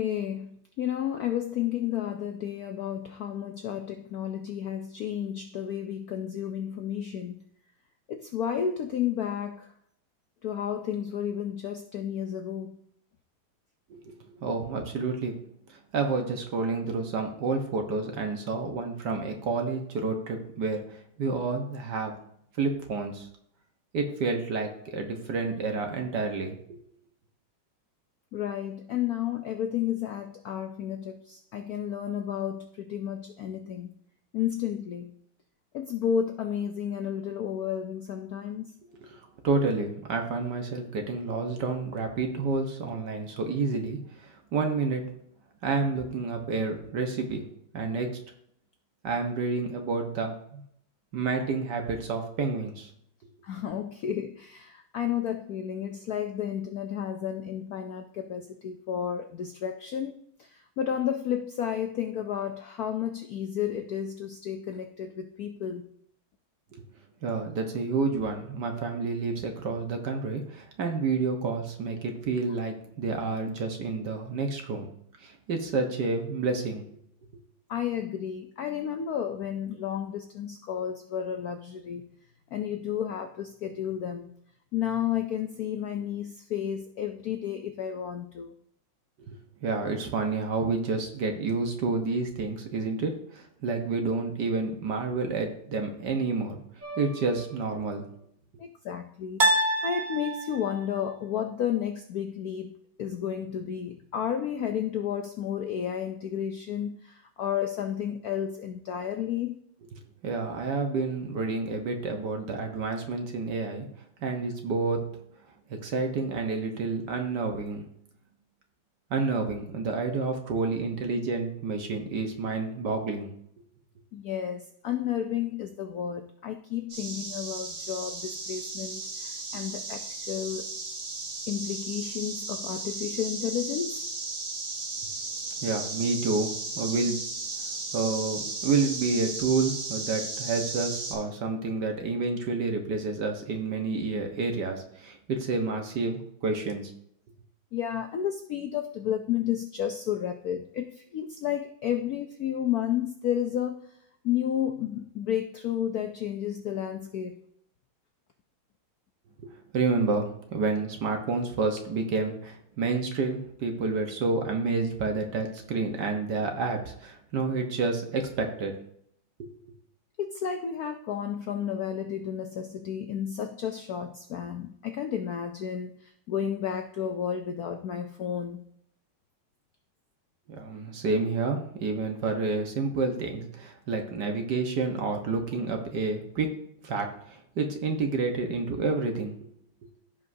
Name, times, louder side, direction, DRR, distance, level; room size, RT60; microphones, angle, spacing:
voice 1, 0.0-7.4 8.1-9.7 10.4-12.8 28.3-33.9 34.3-35.1 35.7-38.7 53.4-65.9 77.7-82.0 82.5-84.3 84.7-88.5 98.6-109.5 124.1-130.7 131.5-134.1 147.7-153.8 154.2-157.4 170.2-178.6, left 9 dB, 75° left, 6 dB, 0.9 m, -32 dB
voice 2, 14.4-15.3 15.7-20.8 21.2-22.1 22.6-23.3 23.9-26.8 39.1-39.2 39.4-45.0 45.6-47.4 47.7-48.2 49.0-50.6 51.1-52.9 66.7-66.8 67.2-74.9 75.2-76.8 89.3-96.6 97.0-98.0 110.2-113.9 114.2-115.0 115.7-117.8 119.1-123.3 135.6-137.2 137.9-146.9 159.4-168.7 169.4-169.5 180.5-186.5 186.8-189.3, right 4 dB, 60° right, 4 dB, 1.7 m, -29 dB
sound 1, 96.8-97.5 99.4-100.9, right 1 dB, 40° right, 0.8 m, -27 dB
sound 2, 126.9-141.1, right 3 dB, 75° right, 2.9 m, -35 dB
15.5 x 5.2 x 2.7 m, 0.67 s
omnidirectional pair, 2.3 m